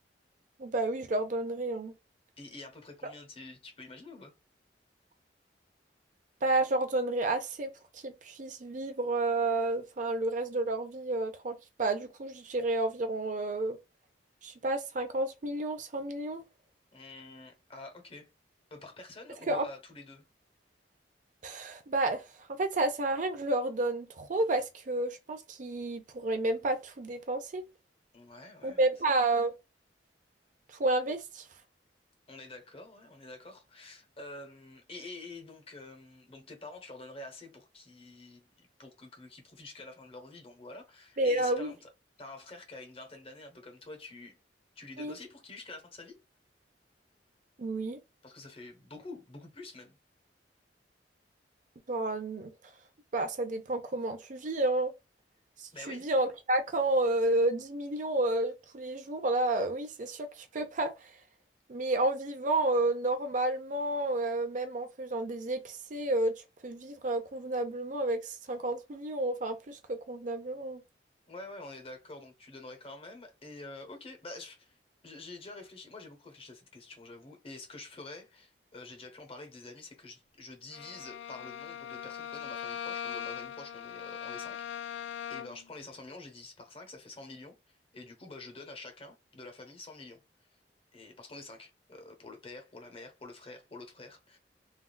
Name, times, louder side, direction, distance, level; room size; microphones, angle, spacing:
voice 1, 0.6-1.9 3.0-3.1 6.4-13.8 14.4-16.4 19.5-19.7 21.4-22.2 22.5-27.6 28.6-29.5 30.7-31.4 41.2-41.7 45.0-45.2 47.6-48.0 51.9-52.5 53.1-54.9 55.6-61.1 61.7-66.3 66.6-70.8, right 2 dB, 45° right, 0.5 m, -31 dB
voice 2, 2.4-4.3 16.9-18.3 18.7-20.3 28.1-29.3 32.3-38.5 38.8-41.9 42.2-44.4 44.8-46.2 48.2-50.0 55.7-56.1 71.3-74.8 75.0-85.0 85.3-90.2 90.9-94.4, left 2 dB, 35° left, 0.9 m, -47 dB
Bowed string instrument, 80.7-85.7, left 9 dB, 90° left, 0.3 m, -40 dB
3.4 x 2.3 x 2.2 m
head